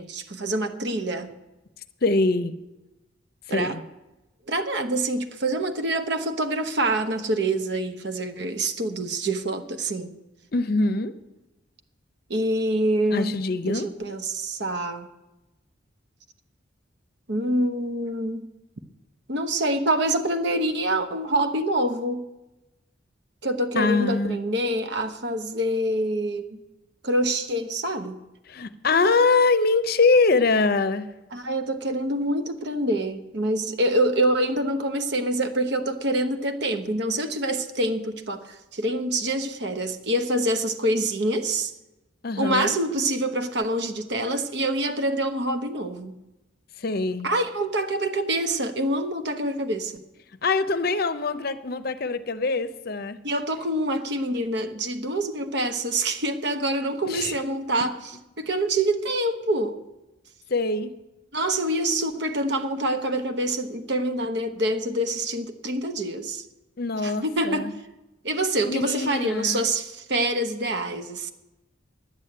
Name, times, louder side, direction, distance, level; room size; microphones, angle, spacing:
voice 1, 0.0-1.3 3.5-3.8 4.5-10.1 12.3-13.4 13.6-15.1 17.3-18.4 19.3-22.3 23.4-26.6 27.0-28.2 31.3-41.7 42.4-46.2 47.2-50.0 53.2-58.0 58.4-59.8 61.3-66.4 67.0-67.8 68.2-71.3, right 1 dB, 60° right, 1.0 m, -26 dB
voice 2, 2.0-2.6 3.5-3.8 10.5-11.1 13.1-13.9 23.7-24.4 28.5-31.1 42.2-42.8 46.8-47.3 50.4-53.2 57.1-57.4 60.5-60.9 66.8-67.7 68.7-69.6, left 3 dB, 50° left, 0.7 m, -23 dB
10.5 x 8.4 x 8.6 m
head